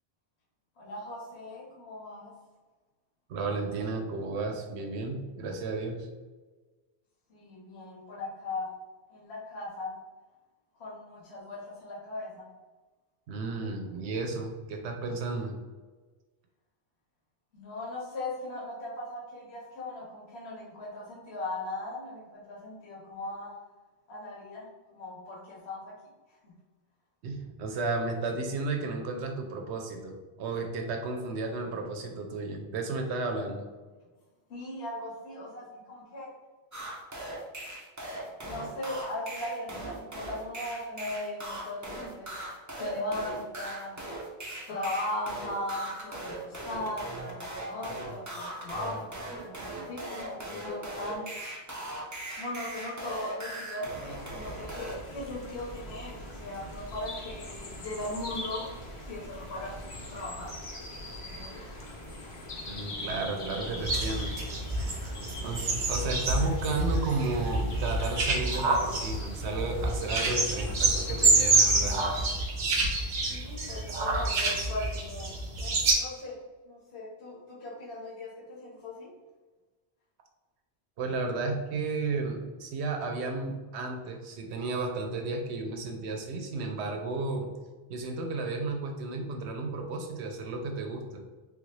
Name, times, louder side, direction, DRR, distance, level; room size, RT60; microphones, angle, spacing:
voice 1, 0.8-2.3 7.3-8.8 9.1-9.9 10.8-12.5 17.5-23.6 24.1-26.0 26.3-26.5 34.5-36.3 38.4-44.0 44.7-51.2 52.4-58.7 59.0-59.8 60.1-60.5 61.1-61.7 73.3-76.4 76.6-79.1, left 1 dB, 75° left, -4 dB, 1.0 m, -38 dB
voice 2, 3.3-6.1 13.3-15.5 27.2-33.6 62.7-64.3 65.4-72.0 81.0-87.5 87.9-91.0, right 3 dB, 85° right, 3 dB, 0.9 m, -33 dB
sound 1, 36.7-55.0, right 1 dB, 25° right, 0.4 m, -39 dB
sound 2, 54.1-72.3, left 1 dB, 40° left, 0.5 m, -42 dB
sound 3, 63.8-75.9, right 2 dB, 55° right, 0.7 m, -27 dB
3.4 x 2.4 x 3.1 m, 1.3 s
omnidirectional pair, 1.1 m